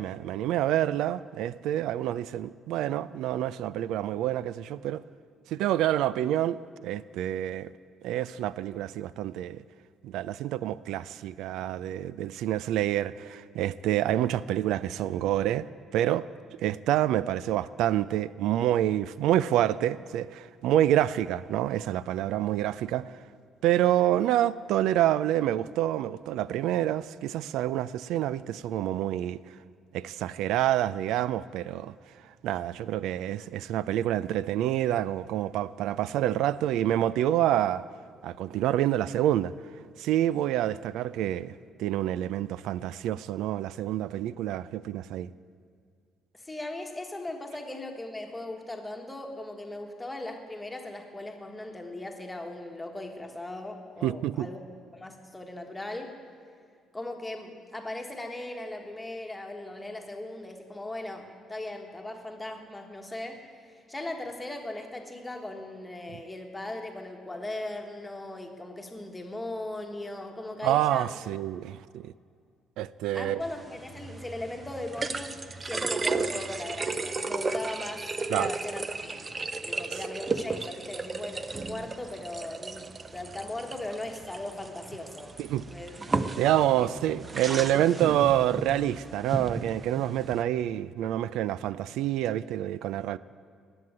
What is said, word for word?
Me, me animé a verla, este, algunos dicen, bueno, no, no es una película muy buena, qué sé yo, pero si tengo que dar una opinión, este, es una película así bastante, la, la siento como clásica de, del cine Slayer. Este, hay muchas películas que son gore, pero esta me pareció bastante, muy, muy fuerte, ¿sí? Muy gráfica, ¿no? Esa es la palabra, muy gráfica. Pero no, tolerable, me gustó, me gustó las primeras. Quizás algunas escenas, viste, son como muy exageradas, digamos, pero nada, yo creo que es, es una película entretenida, como, como pa- para pasar el rato y me motivó a, a continuar viendo la segunda. Sí, voy a destacar que tiene un elemento fantasioso, ¿no? La segunda película, ¿qué opinas ahí? Sí, a mí es- eso me pasa que es lo que me dejó de gustar tanto, como que me gustaban las primeras en las cuales vos no entendías si era un loco disfrazado o algo más sobrenatural. Como que aparece la nena en la primera, en realidad en la segunda, y decís como, bueno, está bien, capaz fantasmas, no sé. Ya en la tercera con esta chica con eh, y el padre con el cuaderno, y como que es un demonio, como que ahí Ah, ya. sí, sí. A mí Este, cuando metes el, el elemento demonio, siento que pierde un poco la gracia. Me gustaba más la claro. versión anterior. Tipo, que era medio un Jason, ¿viste? Que bueno, está muerto, pero está muerto, pero no es algo fantasioso. Me- Digamos, sí, el elemento realista, ¿no? Que, que no nos metan ahí, no nos mezclen la fantasía, ¿viste? Con la realidad.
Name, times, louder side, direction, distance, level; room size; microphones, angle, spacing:
voice 1, 0.0-5.0 5.5-7.7 8.0-9.6 10.0-15.7 15.9-16.3 16.6-23.1 23.6-29.4 29.9-31.9 32.4-37.8 38.2-39.5 40.0-41.5 41.8-45.3 54.0-54.5 70.6-72.1 72.8-73.4 78.3-78.5 85.4-85.7 86.4-93.2, right 12 dB, 85° right, 0.4 m, -27 dB
voice 2, 46.3-54.6 54.9-56.1 56.9-71.2 73.1-79.3 79.6-85.4 85.7-86.1 86.8-86.9, left 1 dB, 10° left, 1.4 m, -38 dB
sound 1, 73.4-90.4, right 3 dB, 20° right, 0.5 m, -35 dB
19.5 x 7.7 x 9.7 m
cardioid pair, 170°, 0 cm